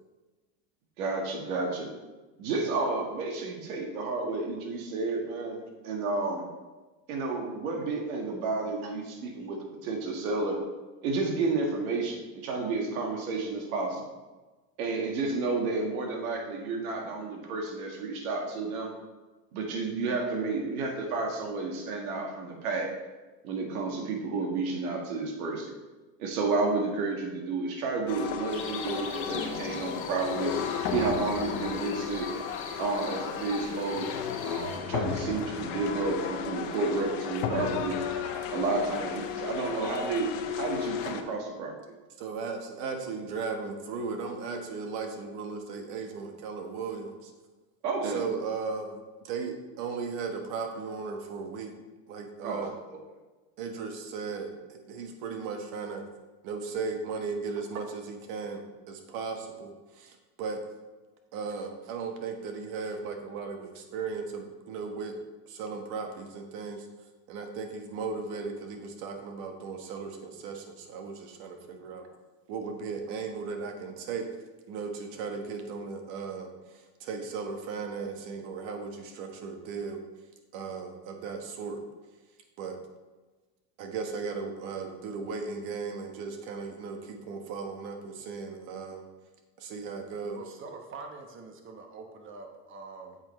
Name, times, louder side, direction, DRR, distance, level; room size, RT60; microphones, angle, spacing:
voice 1, 1.0-1.9 2.4-6.5 7.1-10.6 11.0-14.0 14.8-18.9 19.5-22.9 23.4-25.7 26.2-32.3 32.8-34.1 34.4-38.0 38.5-40.3 40.6-41.7 47.8-48.2 52.4-53.0, right 3 dB, 90° right, 2 dB, 1.7 m, -31 dB
sound 1, 28.1-41.2, left 8 dB, 65° left, 1.0 m, -34 dB
sound 2, 28.5-34.8, left 5 dB, 30° left, 1.3 m, -43 dB
voice 2, 42.2-47.3 48.0-51.7 52.1-52.7 53.6-56.0 56.4-58.6 58.9-60.6 61.3-65.2 65.5-66.9 67.3-72.1 72.5-74.3 74.7-76.5 77.0-80.0 80.5-81.8 82.6-82.8 83.8-89.0 89.6-90.4, right 5 dB, 65° right, 4 dB, 1.5 m, -36 dB
voice 3, 90.3-93.2, right 4 dB, 30° right, 4 dB, 1.1 m, -44 dB
8.7 x 7.3 x 3.2 m, 1.2 s
supercardioid pair, 125°, 41 cm